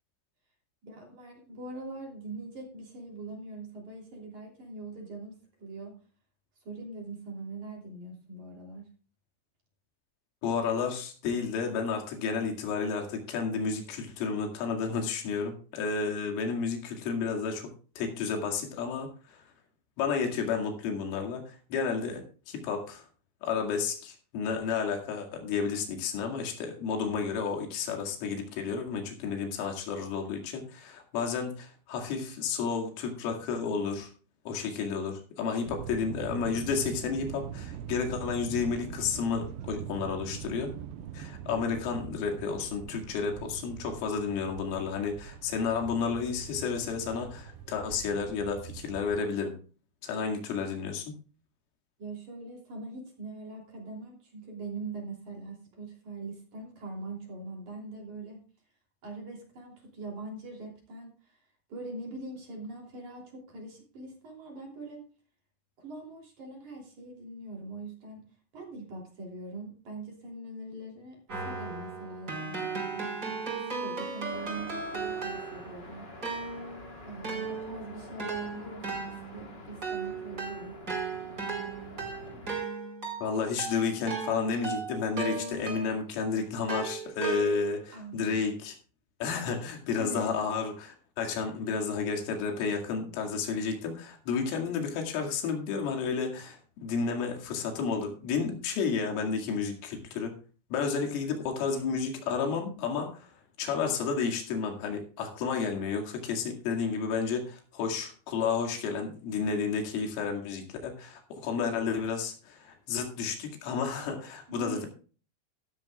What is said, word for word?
Ya Ömer, bu aralar dinleyecek bir şey bulamıyorum. Sabah işe giderken yolda canım sıkılıyor. Sorayım dedim sana, neler dinliyorsun bu aralar? Bu aralar değil de ben artık genel itibariyle artık kendi müzik kültürümü tanıdığımı düşünüyorum. Ee, benim müzik kültürüm biraz daha çok tek düze basit ama bana yetiyor. Ben mutluyum bunlarla. Genelde hip hop, arabesk ne, ne alaka diyebilirsin ikisine ama işte moduma göre o ikisi arasında gidip geliyorum. En çok dinlediğim sanatçılar orada olduğu için. Bazen hafif slow Türk rock'ı olur. O şekilde olur. Ama hip hop dediğimde ama yüzde sekseni hip hop, geri kalan yüzde yirmilik kısmı onlar oluşturuyor. Amerikan rap olsun, Türkçe rap olsun çok fazla dinliyorum bunlarla. Hani senin aran bunlarla iyiyse seve seve sana tavsiyeler ya da fikirler verebilirim. Sen hangi türler dinliyorsun? Ya şöyle, sana hiç ne alaka demem çünkü benim de mesela Spotify listem karman çorman. Ben de böyle arabeskten tut yabancı rapten böyle ne bileyim Şebnem Ferah, çok karışık bir listem var. Ben böyle kulağıma hoş gelen her şeyi dinliyorum. O yüzden ben de hip hop seviyorum. Bence senin önerilerini severim mesela ya. Tavsiye edecek önerilerin çok tavsiye ederim. Ee, o tarz bir şey beğendiysen liste, listeme ekleyebilirim. Vallahi hiç The Weeknd falan demeyecektim. Ben direkt işte Eminem, Kendrick Lamar, eee, Aa, Drake biraz daha evet. ağır kaçan, biraz daha gerçekten rap'e yakın tarzda söyleyecektim. The Weeknd'in de birkaç şarkısını biliyorum. Hani öyle dinleme fırsatım oldu. Din şey ya bendeki müzik kültürü. Ben özellikle gidip o tarz bir müzik aramam ama çalarsa da değiştirmem. Hani aklıma gelmiyor. Yoksa kesinlikle dediğim gibi bence hoş, kulağa hoş gelen, dinlediğinde keyif veren müzikler. O konuda herhalde biraz zıt düştük ama bu da zaten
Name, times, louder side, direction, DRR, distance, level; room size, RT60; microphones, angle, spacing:
voice 1, 0.8-6.0 6.6-8.9 52.0-58.4 59.0-61.4 61.7-65.0 65.8-68.3 68.5-73.0 73.5-76.1 77.0-80.8 87.9-88.4 89.9-90.4 91.4-91.5 114.5-114.9, right 2 dB, 40° right, 0 dB, 4.0 m, -42 dB
voice 2, 10.4-17.7 18.0-19.4 20.0-23.1 23.4-34.1 34.5-40.7 41.1-49.6 50.0-51.1 83.2-88.8 89.2-100.3 100.7-103.3 103.6-114.9, left 5 dB, 90° left, 2 dB, 4.8 m, -31 dB
sound 1, 35.7-49.2, right 9 dB, 80° right, 2.8 m, -42 dB
Keyboard (musical), 71.3-75.8 76.2-86.1 86.7-87.9, right 4 dB, 20° right, 4.7 m, -36 dB
sound 2, 74.3-82.6, left 2 dB, 40° left, 1.6 m, -47 dB
14.5 x 13.0 x 2.4 m, 0.38 s
omnidirectional pair, 5.6 m